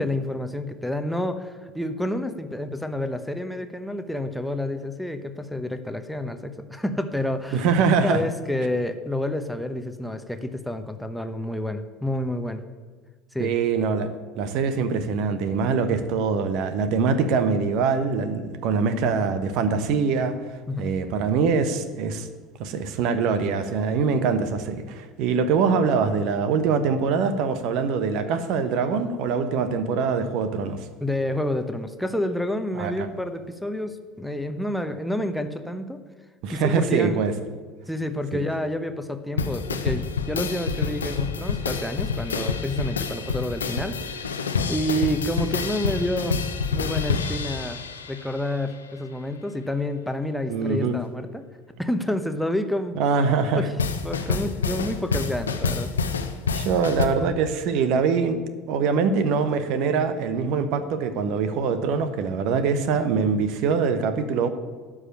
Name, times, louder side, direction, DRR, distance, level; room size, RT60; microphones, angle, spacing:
voice 1, 0.0-7.7 8.0-12.6 13.3-13.6 20.7-20.9 31.0-36.0 36.5-37.2 37.9-44.3 44.7-46.4 46.7-47.8 48.1-51.4 51.8-53.0 53.5-53.7 54.0-55.9, left 1 dB, ahead, 8 dB, 1.0 m, -29 dB
voice 2, 7.5-8.2 13.4-14.1 14.4-20.4 20.8-22.3 22.6-30.9 32.8-33.1 36.4-37.3 38.3-38.4 50.5-51.0 53.0-53.7 56.5-58.4 58.7-64.5, right 5 dB, 55° right, 10 dB, 0.9 m, -23 dB
sound 1, 39.4-48.5 53.8-57.1, left 5 dB, 80° left, 0.8 m, -27 dB
12.5 x 4.9 x 8.9 m, 1.5 s
figure-of-eight pair, 70°, 0 cm